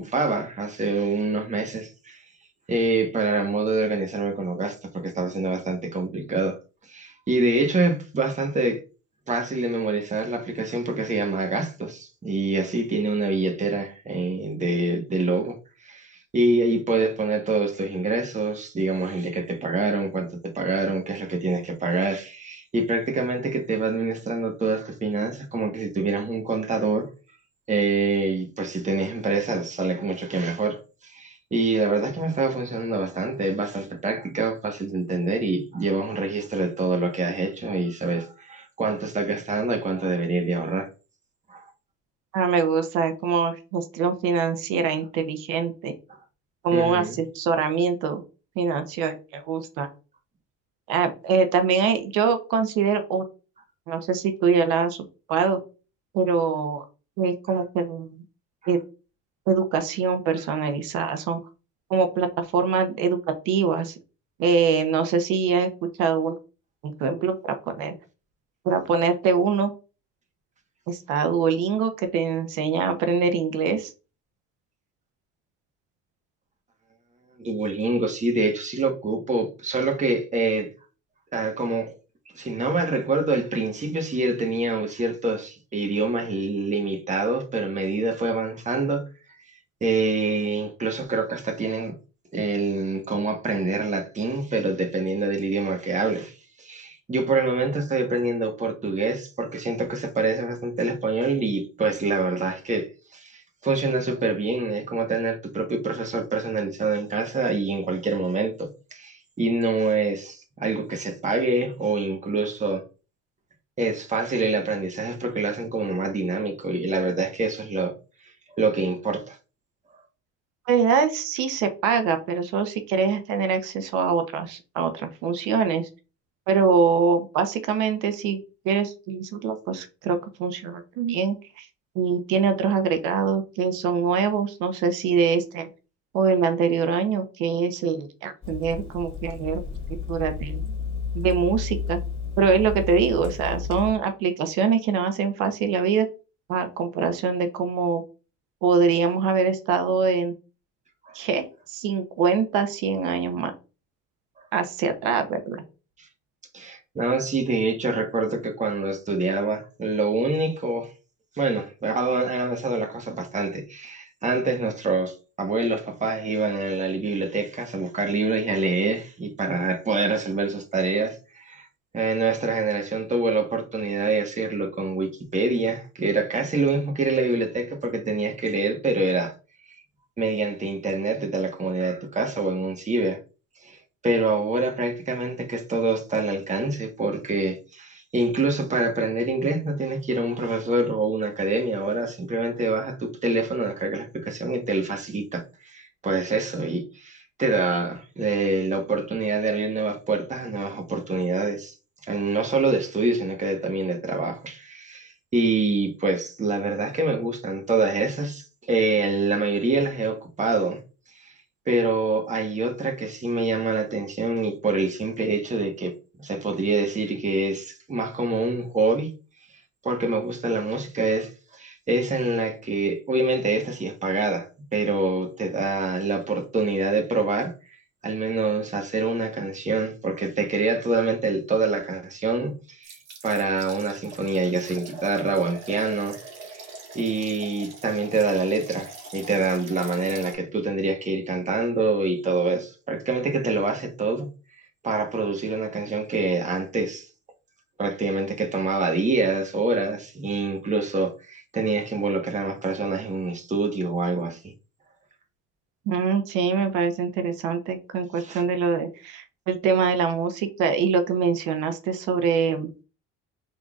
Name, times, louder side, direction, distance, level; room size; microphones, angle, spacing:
voice 1, 0.0-2.2 2.7-6.6 6.9-8.8 9.3-15.6 15.8-27.1 27.7-40.9 41.5-41.6 46.7-47.2 77.4-80.7 81.3-81.9 82.3-89.0 89.8-91.9 92.3-102.9 103.1-112.8 113.8-117.9 118.5-119.4 151.0-151.2 156.5-160.9 161.4-171.7 171.9-179.3 180.2-183.2 183.6-183.8 184.0-201.7 202.0-210.8 211.7-215.9 216.2-219.1 219.8-227.5 228.0-233.0 233.2-236.2 236.5-236.6 236.9-244.3 244.8-247.1 247.8-254.4 258.2-258.4, right 3 dB, 25° right, 1.2 m, -26 dB
voice 2, 42.3-45.9 46.6-48.2 48.6-49.9 50.9-53.2 53.9-55.6 56.1-56.8 57.2-58.2 58.7-58.8 59.5-61.4 61.9-63.2 63.5-63.9 64.4-65.7 66.0-66.4 66.8-67.9 68.6-69.7 70.9-73.9 120.7-125.9 126.5-128.4 128.6-131.7 131.9-135.7 136.1-139.6 140.1-140.6 141.1-142.0 142.4-146.1 146.5-148.0 148.6-150.3 151.1-153.5 154.5-155.6 255.9-262.7, right 6 dB, 85° right, 0.9 m, -23 dB
Water tap faucet / Sink (filling or washing), 138.4-143.9, left 5 dB, 15° left, 2.1 m, -32 dB
sound 1, 232.8-240.3, right 3 dB, 65° right, 2.6 m, -42 dB
5.4 x 3.8 x 2.4 m
cardioid pair, 110°, 30 cm